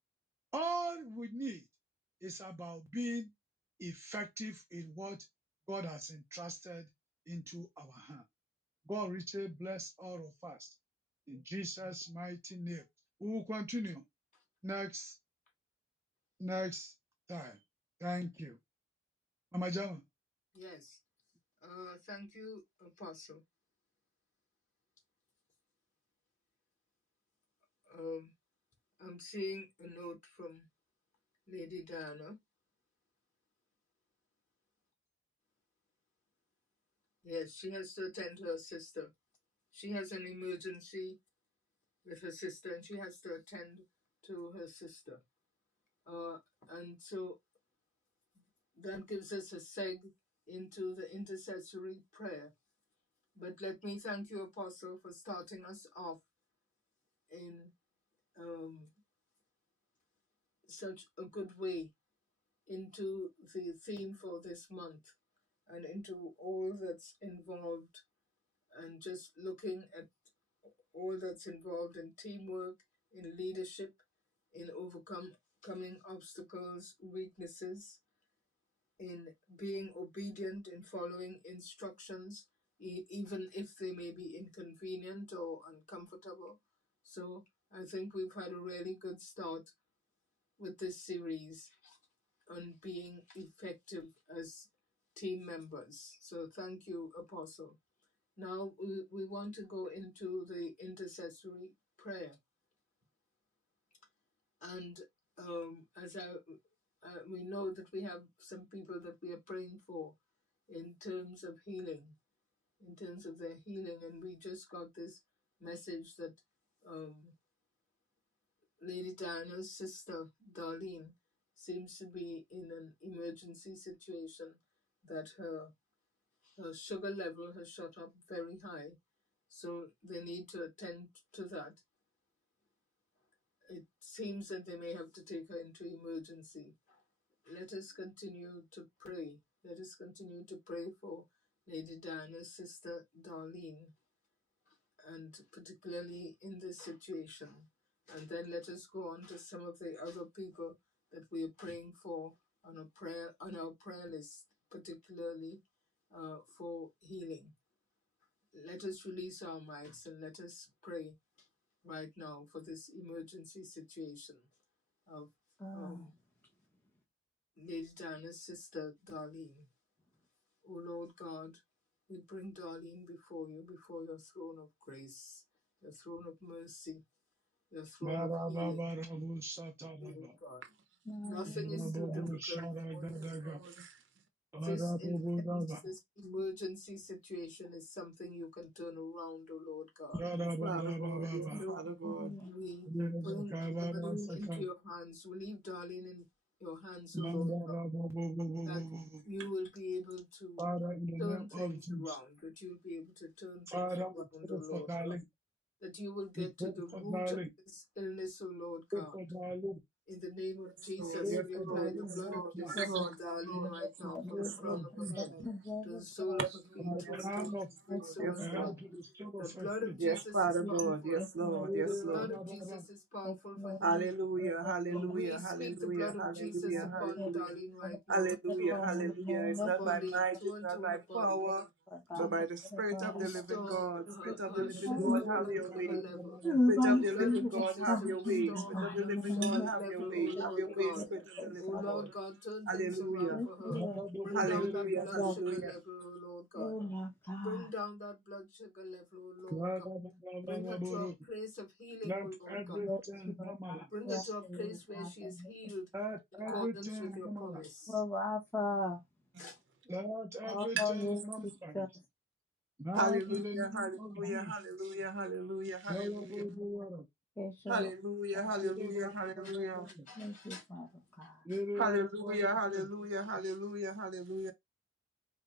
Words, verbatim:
All we need is about being effective in what God has entrusted into our hand. God richly bless all of us. In Jesus' mighty name. We will continue next, next time. Thank you. Mama Jama. Yes. Uh, thank you, Apostle. Um, I'm seeing a note from Lady Diana. Yes, she has to attend to her sister. She has an emergency with her sister, and she has to attend to her sister. Uh, and so that gives us a seg into the intercessory prayer. But let me thank you, Apostle, for starting us off in um, such a good way into the theme for this month and into all that's involved, and just looking at all that's involved in teamwork, in leadership, in overcoming obstacles, weaknesses, in being obedient, in following instructions, e- even if they may be inconvenient or uncomfortable. So I think we've had a really good start with this series on being effective as team members. So thank you, Apostle. Now we, we want to go into the intercessory prayer. And um, as I, uh, we know that we have some people that we are praying for in terms of healing, in terms of their healing. And we just got this message that um, Lady Diana's sister, Darlene, seems to be in an emergency situation, that her her sugar level has shot up very high, so they need to attend to that. It seems that they may have to take her into emergency. Let us continue to pray. Let us continue to pray for Lady Diana's sister, Darlene, and particularly in this situation. And then let us go on to some of the other people that we are praying for on a prayer on our prayer list, particularly uh, for healing. Let us release our mics and let us pray right now for this emergency situation of um, Lady Diana's sister, Darlene. O Lord God, we bring Darlene before you, before your throne of grace, your throne of mercy, your throne of healing, oh God. Nothing is too difficult for us. This, this emergency situation is something you can turn around, O Lord God. Father God, we bring Darlene into your hands. We leave Darlene in your hands, O Lord God, that you will be able to turn things around, that you will be able to turn things around, O Lord God, that you will get to the root of this illness, O Lord God. In the name of Jesus, we apply the blood of Jesus on Darlene right now, from the crown of her head to the sole of her feet, to the blood of Jesus is powerful. Yes, Lord. Yes, Lord. The blood of Jesus is powerful for healing. Hallelujah, hallelujah, hallelujah, the blood of Jesus upon Darlene right now. Hallelujah, hallelujah. It's not by might, it's not by power, but by the Spirit of the living God. Spirit of the living God, have your way. Spirit of the living God, have your way. Spirit of the living God, have your way. Have your way, Spirit of the living God. Oh Lord God, turn things around for her. Bring down that blood sugar level, oh Lord God. Bring down that blood sugar level, oh Lord God. Bring her to a place of healing, oh Lord God. Bring her to a place where she is healed in accordance with your promise. Let everything manifest. Hallelujah, hallelujah, hallelujah, hallelujah, hallelujah. Hallelujah, hallelujah, hallelujah. Thank you, Father God. Hallelujah, hallelujah, hallelujah, hallelujah.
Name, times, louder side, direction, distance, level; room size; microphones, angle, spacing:
voice 1, 0.5-1.6 2.2-3.3 3.8-5.2 5.7-6.9 7.3-8.2 8.9-10.7 11.3-12.8 13.2-14.0 14.6-15.2 16.4-16.9 17.3-17.6 18.0-18.6 19.5-20.0 178.0-180.4 181.5-183.6 184.5-185.8 190.1-191.6 192.9-194.7 197.1-199.2 200.6-202.2 203.7-205.2 206.4-207.5 208.9-209.8 211.2-212.7 214.0-215.2 216.8-217.7 218.4-220.0 221.6-222.9 235.0-236.6 243.7-245.2 249.5-251.1 252.0-254.3 255.9-257.6 259.9-261.9 262.8-264.5 265.9-267.1 268.6-270.1 271.4-272.9, equal, 15° right, 0.6 m, -40 dB
voice 2, 20.5-21.0 21.6-23.4 27.9-28.3 29.0-30.7 31.5-32.4 37.2-39.1 39.7-41.1 42.0-43.8 44.2-45.2 46.1-46.4 46.7-47.3 48.7-50.1 50.5-52.5 53.3-56.2 57.3-57.7 58.3-58.9 60.7-61.9 62.7-65.0 65.7-67.9 68.7-70.0 70.9-72.7 73.1-73.9 74.5-75.4 75.6-78.0 79.0-82.4 82.8-86.6 87.0-87.4 87.7-89.6 90.6-92.0 92.5-94.7 95.2-97.8 98.4-101.7 102.0-102.4 104.6-105.0 105.4-106.6 107.0-110.1 110.7-112.1 112.8-115.2 115.6-116.3 116.8-117.3 118.8-121.1 121.6-124.6 125.0-125.7 126.4-129.0 129.5-131.1 131.3-131.7 133.6-137.0 137.4-139.4 139.6-141.2 141.7-143.9 145.0-147.7 148.1-150.7 151.1-152.3 152.6-154.4 154.7-155.6 156.1-157.5 158.5-161.2 161.8-164.4 165.1-165.3 165.7-166.1 167.6-169.7 170.6-171.6 172.1-175.4 175.8-177.0 177.7-178.9 180.0-180.6 181.2-182.6 182.9-183.3 184.5-185.2 185.5-190.2 191.6-191.8 192.4-192.9 193.2-196.3 196.6-197.5 198.7-198.8 199.2-200.6 201.2-203.9 204.1-205.1 205.8-207.4 207.7-209.1 210.1-215.3 215.8-217.5 217.9-218.7 219.4-220.5 221.0-221.2 221.9-224.1 224.9-229.1 229.6-231.4 232.1-232.4 233.1-236.4 236.9-241.0 241.6-243.8 244.2-246.8 247.3-249.7 250.5-252.8 253.9-255.9 256.5-258.0 259.4-259.6 269.4-269.5 270.1-270.6 271.2-271.6, left 2 dB, 40° left, 2.6 m, -44 dB
voice 3, 165.6-166.1 181.1-182.2 191.5-191.6 192.0-192.5 212.7-212.9 213.5-213.7 214.1-214.2 215.1-216.4 217.9-218.0 218.3-218.7 220.6-221.7 223.2-223.8 224.4-225.1 226.7-226.9 227.2-227.3 227.8-228.4 228.7-230.0 231.9-232.3 232.7-233.3 234.2-235.2 236.4-237.5 237.9-239.7 240.1-240.4 241.0-241.1 241.4-241.8 243.3-244.0 245.2-245.3 246.5-247.7 252.9-253.0 253.4-254.7 255.0-255.5 256.5-256.6 257.9-259.0 260.5-261.2 261.7-261.9 264.2-264.3 267.4-267.9 268.4-268.5 270.2-270.9 271.2-271.4, left 2 dB, 10° left, 1.0 m, -37 dB
voice 4, 183.4-183.9 190.6-192.4 211.0-211.9 212.3-213.1 213.5-213.7 214.0-214.8 215.3-215.4 216.4-216.5 216.8-217.5 218.0-218.7 220.0-222.2 223.8-227.5 228.1-230.3 230.6-231.6 232.1-236.0 236.7-242.1 242.7-243.4 244.3-245.7 260.8-260.9 262.9-266.4 267.7-269.9 271.8-274.5, right 2 dB, 70° right, 0.9 m, -36 dB
4.9 x 2.2 x 3.7 m
head